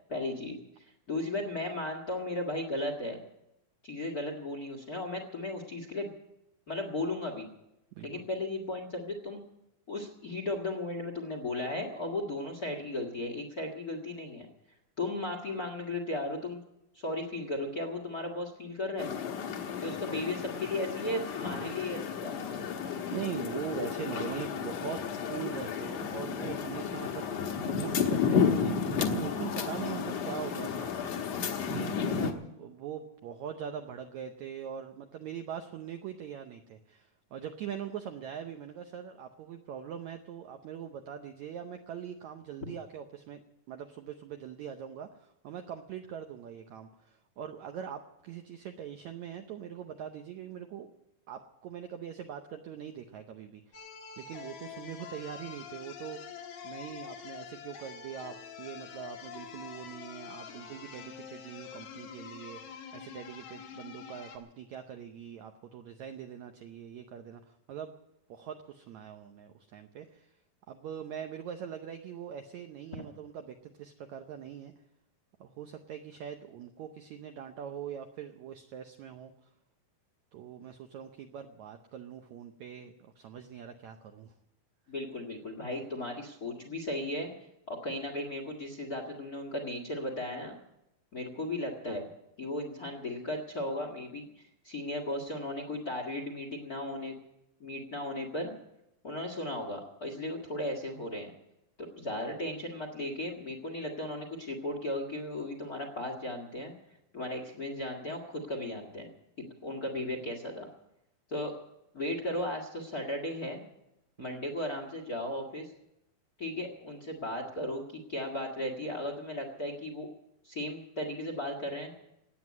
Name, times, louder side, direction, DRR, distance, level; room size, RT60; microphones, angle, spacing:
voice 1, 0.1-3.2 3.8-6.1 6.7-7.5 8.0-9.4 9.9-14.5 15.0-16.6 16.9-19.1 19.8-22.4 84.9-87.3 87.7-90.5 91.1-92.1 92.4-97.1 97.6-98.5 99.0-101.3 101.8-106.7 107.1-109.1 109.6-110.7 111.3-111.6 111.9-113.6 114.2-115.7 116.4-120.1 120.4-121.9, left 1 dB, 40° left, 3 dB, 1.4 m, -36 dB
sound 1, 19.0-32.3, left 6 dB, 60° left, 2.1 m, -32 dB
voice 2, 23.1-31.3 31.6-43.4 43.7-50.9 51.3-53.8 54.2-67.9 68.3-70.3 70.7-74.7 75.4-79.3 80.3-84.3 114.2-114.5, right 9 dB, 75° right, 6 dB, 1.7 m, -42 dB
sound 2, 53.7-64.4, left 7 dB, 85° left, 3.7 m, -46 dB
16.0 x 9.3 x 9.5 m, 0.87 s
omnidirectional pair, 4.2 m